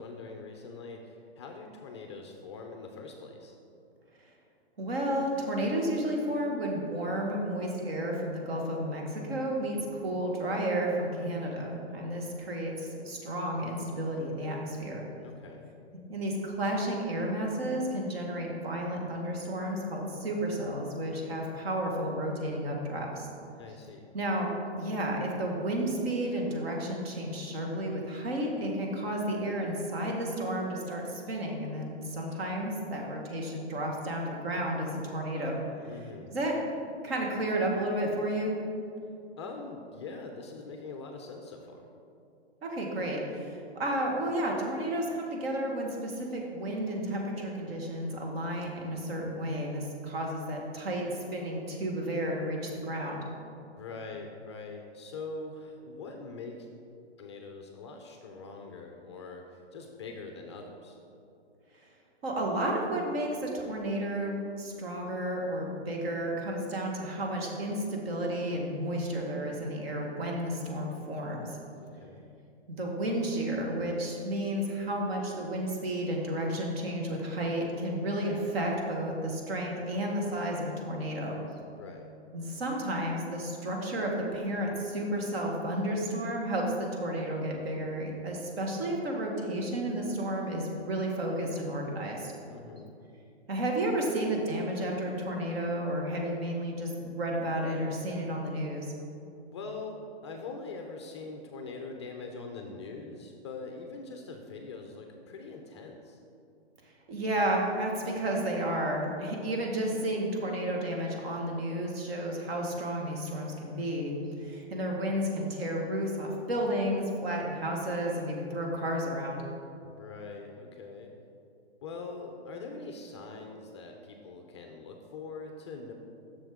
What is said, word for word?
Wondering recently, how do tornadoes form in the first place? Well, tornadoes usually form when warm, moist air from the Gulf of Mexico meets cool, dry air from Canada, and this creates strong instability in the atmosphere. And these clashing air masses can generate violent thunderstorms called supercells, which have powerful rotating updrafts. I see. Now, yeah, if the wind speed and direction change sharply with height, it can cause the air inside the storm to start spinning, and then sometimes that rotation drops down to the ground as a tornado. Does that kind of clear it up a little bit for you? Um, yeah, this is making a lot of sense so far. Okay, great. Uh, well, yeah, tornadoes come together when specific wind and temperature conditions align in a certain way, and this causes that tight spinning tube of air to reach the ground. Right, right. So, what makes tornadoes a lot stronger or just bigger than others? Well, a lot of what makes a tornado stronger or bigger comes down to how much instability and moisture there is in the air when the storm forms. Okay. The wind shear, which means how much the wind speed and direction change with height, can really affect both the strength and the size of a tornado. Right. And sometimes the structure of the parent supercell thunderstorm helps the tornado get bigger, especially if the rotation in the storm is really focused and organized. Hmm. Now, have you ever seen the damage after a tornado, or have you mainly just read about it or seen it on the news? Well, I've only ever seen tornado damage on the news, but even just the videos look pretty intense. Yeah, that's because they are. Even just seeing tornado damage on the news shows how strong these storms can be. And their winds can tear roofs off buildings, flatten houses, and even throw cars around. Right, okay. Well, are there any signs that people can look for to know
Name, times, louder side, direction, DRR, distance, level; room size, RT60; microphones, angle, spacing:
voice 1, 0.0-3.6 15.2-15.7 23.6-24.0 35.9-36.3 39.4-41.9 53.8-56.7 57.2-61.0 71.8-72.3 81.8-82.0 92.5-92.9 99.5-106.2 119.8-121.1 121.8-125.9, left 3 dB, 25° left, 3 dB, 0.4 m, -43 dB
voice 2, 4.8-15.1 16.1-23.3 24.1-24.5 24.8-35.6 36.3-36.5 37.0-38.5 42.6-51.0 51.3-53.2 62.2-71.6 72.7-81.4 82.3-92.3 93.5-98.9 107.1-114.1 114.4-119.5, right 1 dB, 60° right, 0 dB, 1.6 m, -32 dB
7.3 x 6.3 x 3.5 m, 2.6 s
hypercardioid pair, 140°, 33 cm